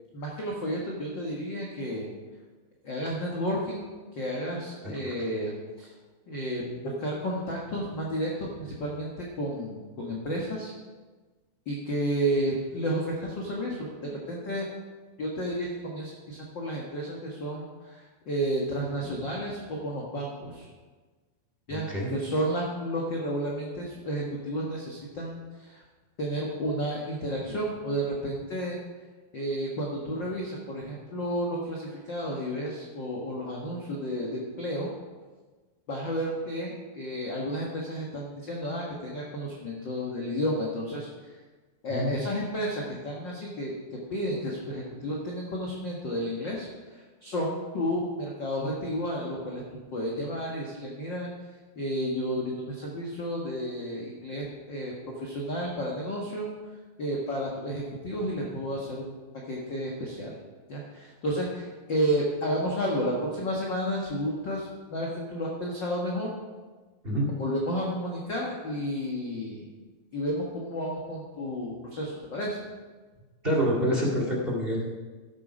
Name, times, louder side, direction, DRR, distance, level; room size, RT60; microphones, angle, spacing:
voice 1, 0.1-2.1 2.8-5.5 5.8-5.9 6.3-10.7 11.7-14.6 15.2-20.7 21.7-25.8 26.2-28.7 29.3-34.9 35.9-41.1 41.8-43.7 44.1-51.3 51.7-56.5 57.0-59.2 59.5-60.4 60.7-66.3 67.1-69.7 70.1-72.6, equal, 50° left, -3 dB, 1.4 m, -32 dB
voice 2, 21.7-22.1 41.9-42.1 67.0-67.3 73.4-74.8, equal, 20° right, -2 dB, 1.6 m, -27 dB
13.0 x 8.7 x 5.1 m, 1.3 s
omnidirectional pair, 4.3 m